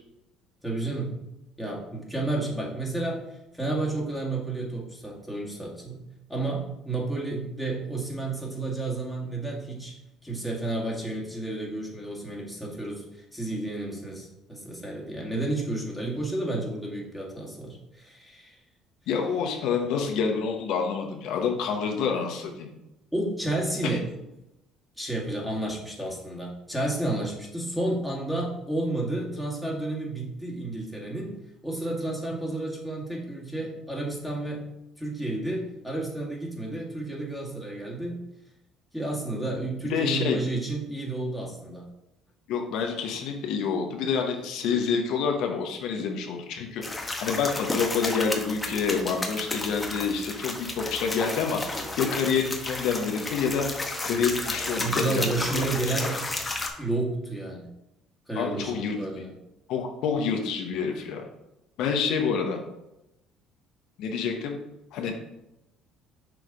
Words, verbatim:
Tabii canım. Ya mükemmel bir şey. Bak mesela Fenerbahçe o kadar Napoli'ye topçu sattı, oyuncu sattı. Ama Napoli'de Osimhen satılacağı zaman neden hiç kimse Fenerbahçe yöneticileriyle görüşmedi? Osimhen'i biz satıyoruz, siz ilgilenir misiniz? Vesaire diye. Yani neden hiç görüşmedi? Ali Koç'ta da bence burada büyük bir hatası var. Ya o Osimhen'e nasıl geldi onu da anlamadım ya. Adam kandırdılar anasını satayım. O Chelsea'yle şey yapacak anlaşmıştı aslında. Chelsea anlaşmıştı. Son anda olmadı. Transfer dönemi bitti İngiltere'nin. O sıra transfer pazarı açık olan tek ülke Arabistan ve Türkiye'ydi. Arabistan'da gitmedi. Türkiye'de Galatasaray'a geldi. Ki aslında da Ve Türkiye'nin imajı şey için iyi de oldu aslında. yok bence kesinlikle iyi oldu. Bir de yani seyir zevki olarak tabii Osimhen izlemiş oldu. Çünkü hani bakma Drogba da geldi bu ülkeye, Van Persie de geldi, işte çok büyük topçular geldi ama ya kariyerin son demlerinde ya da kariyerin güçlü Bu kadar olması lazım. başına gelen yoktu yani. Kariyer Abi çok başında yırtıcı. böyle. Çok, çok yırtıcı bir herif ya. Ben şey bu arada ne diyecektim? Hani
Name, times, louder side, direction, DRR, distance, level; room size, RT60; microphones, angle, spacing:
voice 1, 0.6-1.1 1.6-3.2 3.5-6.0 6.3-9.9 10.2-13.0 13.3-18.6 23.1-24.1 25.0-31.3 31.6-34.7 35.0-38.2 38.9-41.9 49.5-49.6 51.7-51.9 54.8-56.2 56.8-57.7 58.3-59.3, right 2 dB, ahead, -3 dB, 1.8 m, -31 dB
voice 2, 19.1-22.7 39.9-40.4 42.5-46.8 47.2-51.6 52.0-53.7 54.0-55.6 56.0-56.1 58.4-59.0 59.7-61.2 61.8-62.6 64.0-64.6 64.9-65.1, left 6 dB, 75° left, 2 dB, 0.9 m, -27 dB
sound 1, 46.8-56.7, left 2 dB, 15° left, 1.0 m, -32 dB
6.2 x 3.3 x 4.9 m, 0.88 s
supercardioid pair, 95°, 0 cm